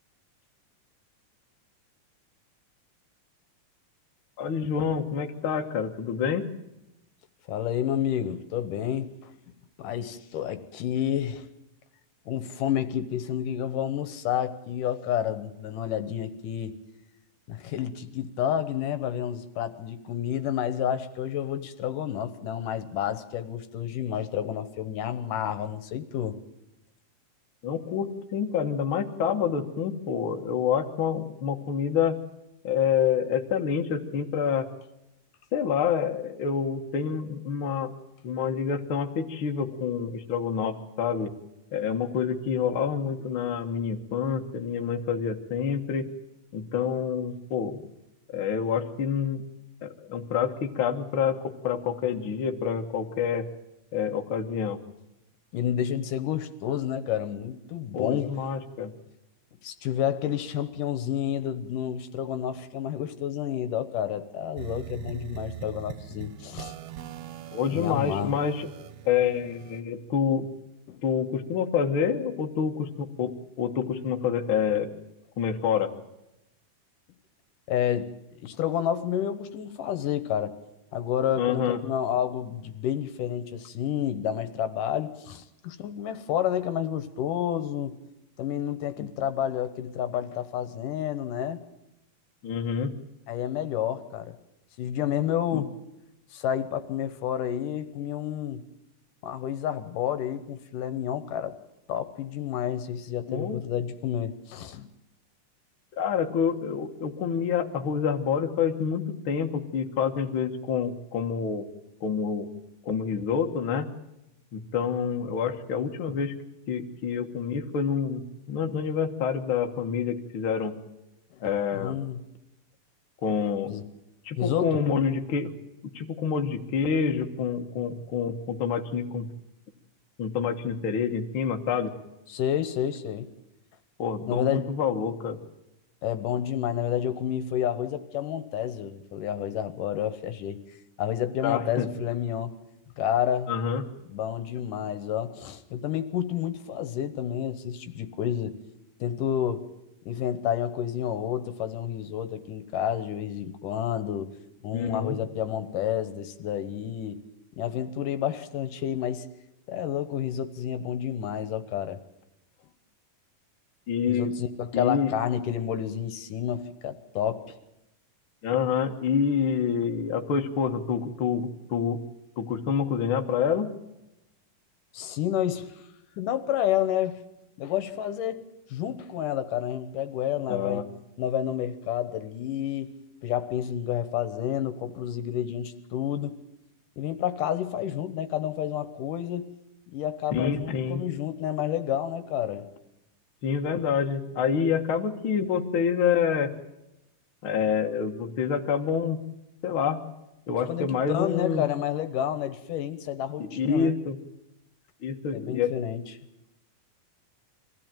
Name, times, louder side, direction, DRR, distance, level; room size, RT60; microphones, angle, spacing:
voice 1, 4.4-6.5 27.6-32.2 32.6-34.7 35.5-37.9 38.2-41.3 41.7-46.1 46.5-47.8 48.3-49.4 49.8-53.5 53.9-54.8 57.9-58.9 67.5-68.7 69.1-70.5 71.0-74.9 75.4-75.9 81.4-81.8 89.0-89.1 92.4-92.9 95.5-95.6 103.3-103.6 106.0-111.7 112.0-112.5 112.9-113.9 114.5-116.3 116.7-118.2 118.5-120.7 121.4-122.0 123.2-123.7 124.3-125.5 125.9-129.3 130.2-131.9 134.0-135.4 141.4-141.9 143.5-143.8 154.7-155.2 163.9-164.3 164.7-165.1 168.4-172.0 172.4-173.7 180.5-180.8 190.3-191.0 193.4-196.5 197.4-199.2 199.6-200.0 200.5-201.6 203.4-204.2 205.0-205.7, left 7 dB, 50° left, 4 dB, 1.8 m, -27 dB
voice 2, 7.5-9.3 9.8-11.5 12.3-16.8 17.5-26.4 55.5-58.3 59.6-66.7 67.7-68.4 70.9-71.0 77.7-78.1 78.4-80.5 80.9-88.0 88.4-91.6 93.3-94.3 94.8-95.7 96.3-98.6 99.2-101.6 101.9-104.9 121.3-121.4 121.7-122.2 123.7-123.9 124.4-124.8 132.3-133.3 134.3-134.7 136.0-140.6 141.0-142.6 143.0-143.5 144.1-148.5 149.0-149.6 150.1-154.3 154.6-157.2 157.6-159.2 159.7-162.0 164.1-167.4 174.9-175.7 176.2-177.2 177.6-178.4 178.7-180.8 181.2-183.0 183.2-186.4 187.0-189.5 189.9-192.7 200.7-204.0 205.3-206.0, left 10 dB, 75° left, 11 dB, 2.6 m, -30 dB
sound 1, 64.6-69.8, right 12 dB, 70° right, 1.4 m, -41 dB
24.0 x 16.0 x 9.0 m, 0.88 s
omnidirectional pair, 3.8 m